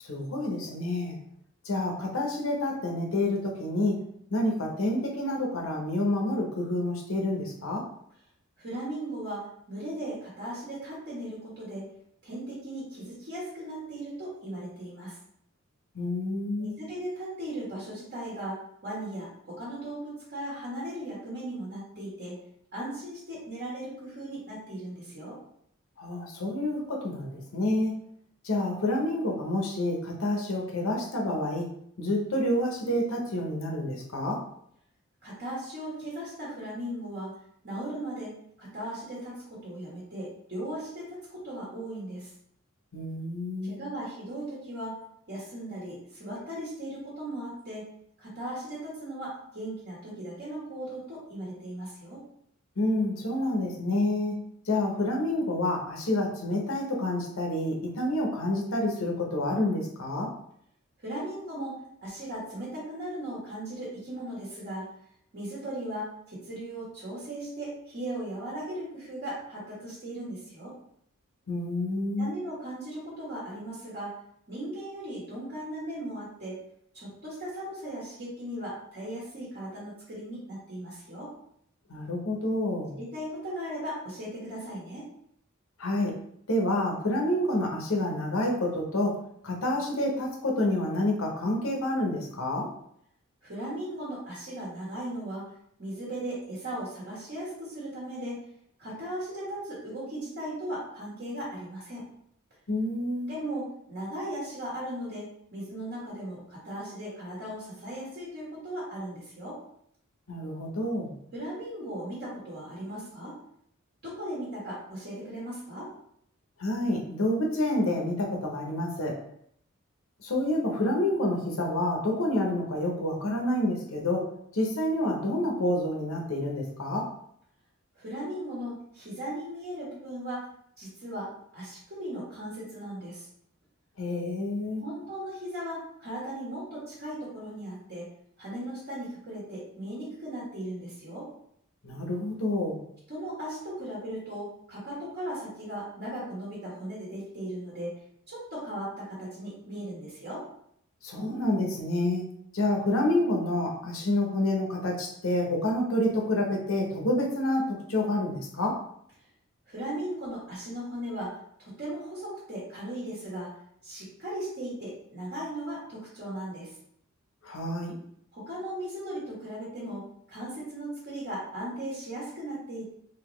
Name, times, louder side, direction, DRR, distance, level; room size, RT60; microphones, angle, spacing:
voice 1, 0.0-1.2 1.6-4.0 4.3-7.8 15.9-16.7 26.0-28.0 28.4-31.6 32.0-34.4 42.9-43.8 52.8-54.4 54.6-60.3 71.5-72.3 81.9-83.0 85.8-86.1 86.5-89.2 89.4-92.7 102.7-103.3 110.3-111.1 116.6-119.2 120.2-127.1 134.0-134.8 141.8-142.8 151.0-152.2 152.5-158.8 167.4-167.9, left 1 dB, 75° left, 0 dB, 0.8 m, -28 dB
voice 2, 8.6-9.4 9.7-11.8 12.2-15.2 16.6-22.3 22.7-25.4 35.2-37.3 37.6-38.3 38.6-42.3 43.6-45.0 45.3-47.8 48.2-52.2 61.0-61.7 62.0-64.8 65.3-70.7 72.2-74.1 74.5-76.6 76.9-81.3 83.0-85.1 93.4-95.4 95.8-98.4 98.8-102.0 103.3-109.6 111.3-113.4 114.0-115.9 127.9-130.4 130.8-133.3 134.8-138.1 138.4-141.3 143.1-147.9 148.3-150.4 159.7-161.3 161.6-163.5 163.8-166.7 168.3-170.0 170.3-172.9, right 1 dB, 50° right, -7 dB, 1.3 m, -37 dB
3.9 x 2.7 x 3.1 m, 0.70 s
head